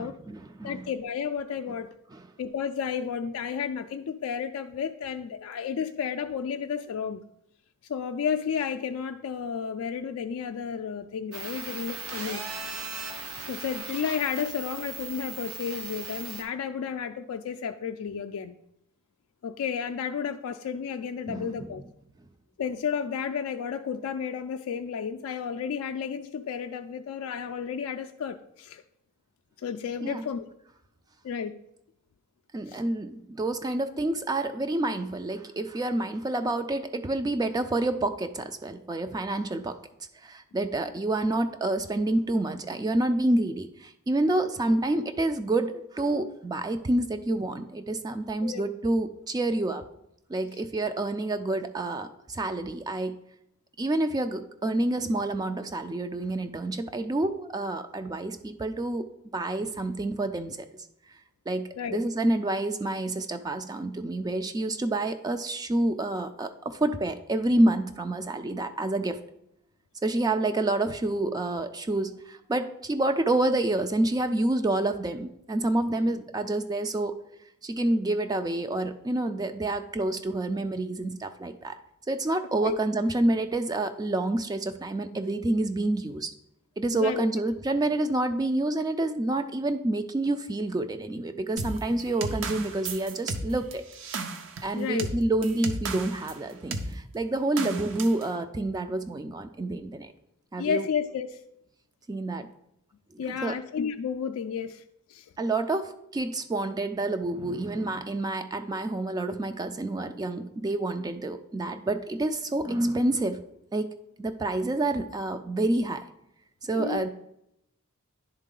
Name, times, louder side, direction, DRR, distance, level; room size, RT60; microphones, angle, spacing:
voice 1, 0.0-0.9 21.3-21.7 30.0-30.2 32.5-39.8 40.2-49.8 50.3-53.2 53.8-59.1 59.3-60.7 61.5-69.2 70.0-77.2 77.6-81.8 82.1-86.3 86.8-93.8 94.6-100.1 100.5-100.9 102.1-102.5 103.4-103.5 105.4-113.4 113.7-113.9 114.2-116.0 116.6-117.1, right 2 dB, 15° right, 8 dB, 0.3 m, -28 dB
voice 2, 0.6-1.9 2.4-7.2 7.9-12.9 13.4-18.6 19.4-21.8 22.6-28.8 29.6-30.5 31.2-31.6 32.7-32.8 48.4-48.6 61.8-62.0 82.6-82.8 86.9-87.3 94.7-95.1 100.5-101.4 103.2-104.8 105.1-105.3 116.7-117.0, left 7 dB, 65° left, 6 dB, 0.3 m, -32 dB
sound 1, 11.3-16.4, right 3 dB, 85° right, 1.2 m, -38 dB
sound 2, 91.6-96.4 96.7-96.9 97.6-98.2, right 2 dB, 60° right, 0.7 m, -34 dB
10.5 x 3.6 x 3.8 m, 0.79 s
head